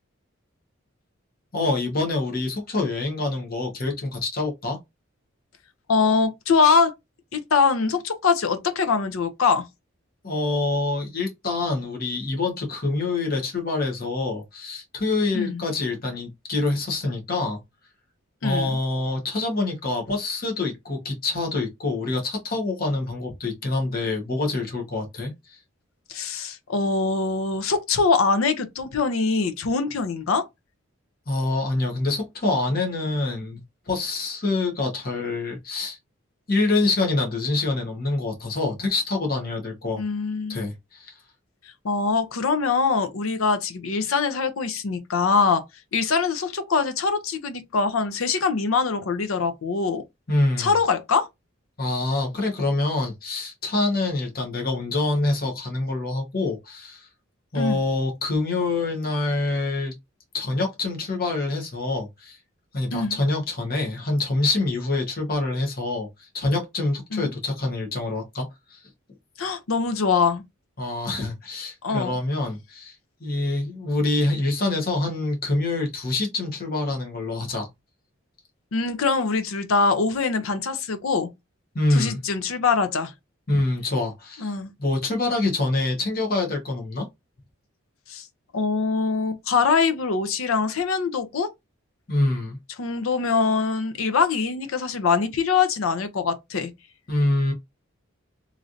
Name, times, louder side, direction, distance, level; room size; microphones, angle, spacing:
voice 1, 1.5-4.8 10.2-17.6 18.4-25.6 31.3-36.0 36.5-40.0 40.5-41.2 50.3-50.7 51.8-57.1 57.5-59.9 60.3-62.4 62.7-68.9 70.8-77.7 81.7-82.2 83.5-87.1 92.1-92.6 97.1-97.5, left 2 dB, 45° left, 1.0 m, -26 dB
voice 2, 5.9-6.9 7.3-9.7 15.3-15.6 18.4-18.7 26.1-30.5 40.0-40.6 41.8-45.6 45.9-50.0 50.6-51.3 57.5-57.8 62.9-63.1 67.1-67.3 69.4-70.4 71.8-72.1 78.7-81.3 81.9-83.1 84.4-84.7 88.1-88.3 88.5-91.5 92.8-96.7, left 4 dB, 80° left, 0.6 m, -23 dB
3.1 x 2.5 x 2.5 m
head